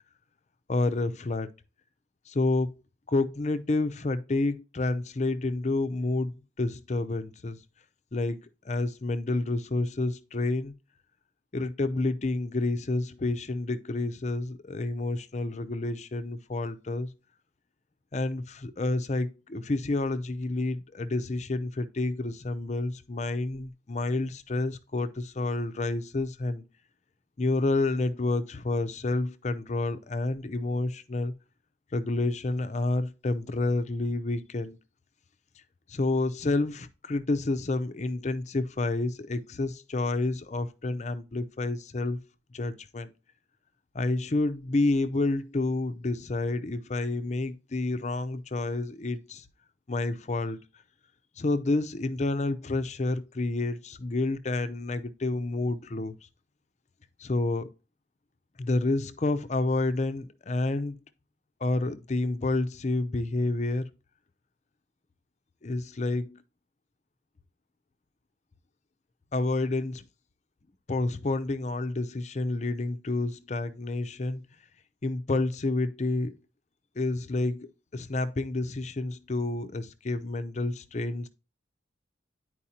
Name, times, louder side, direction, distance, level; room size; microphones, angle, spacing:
voice 1, 0.7-1.5 2.3-2.7 3.1-7.6 8.1-10.7 11.5-17.1 18.1-26.7 27.4-31.3 31.9-34.8 35.9-42.2 42.5-43.1 43.9-49.4 49.9-50.6 51.4-56.2 57.2-57.7 58.6-61.0 61.6-63.9 65.6-66.4 69.3-70.0 70.9-74.4 75.0-76.4 77.0-81.3, left 2 dB, 35° left, 0.5 m, -29 dB
9.9 x 4.6 x 2.8 m
head